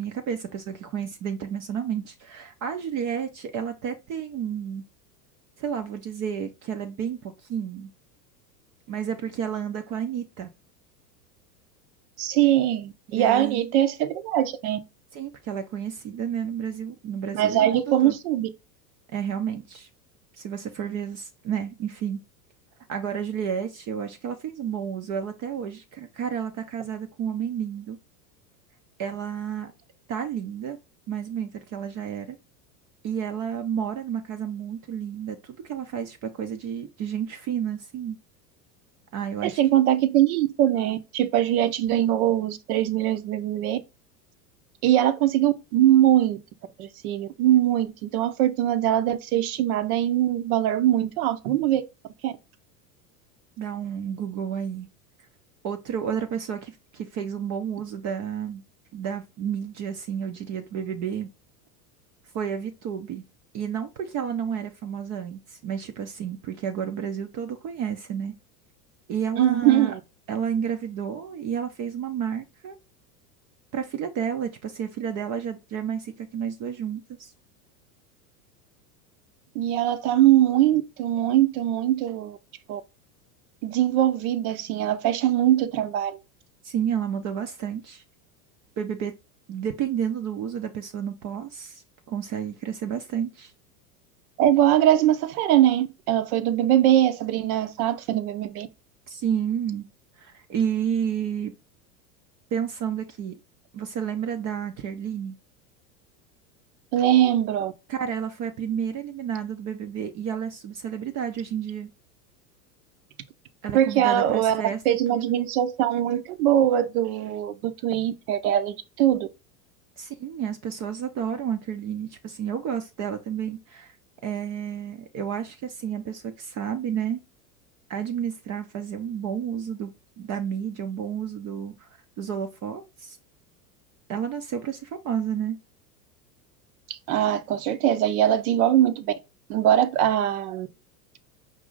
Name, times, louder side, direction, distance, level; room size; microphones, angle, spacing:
voice 1, 0.0-4.8 5.6-7.9 8.9-10.5 13.1-13.7 15.1-18.2 19.1-19.9 20.4-22.2 22.9-28.0 29.0-29.7 30.1-30.8 31.1-32.4 33.0-38.2 39.1-39.8 53.6-54.9 55.6-58.6 58.9-61.3 62.3-63.2 63.5-68.3 69.1-69.9 70.3-72.8 73.7-77.3 86.6-88.0 88.8-89.1 89.5-91.8 92.1-93.5 99.1-99.9 100.2-101.5 102.5-103.4 103.7-105.3 107.9-111.9 113.6-114.8 120.0-124.0 124.2-127.2 127.9-129.9 130.2-131.9 132.2-133.2 134.1-135.6, right 8 dB, 35° right, 0.6 m, -31 dB
voice 2, 12.2-14.8 17.3-18.5 39.4-43.8 44.8-46.4 46.8-51.8 52.2-52.3 69.4-70.0 79.5-82.4 82.7-82.8 83.6-86.2 94.4-98.7 106.9-107.7 113.7-119.3 136.9-139.1 139.5-140.7, right 12 dB, 65° right, 0.8 m, -22 dB
5.1 x 2.7 x 3.9 m
hypercardioid pair, 100°, 48 cm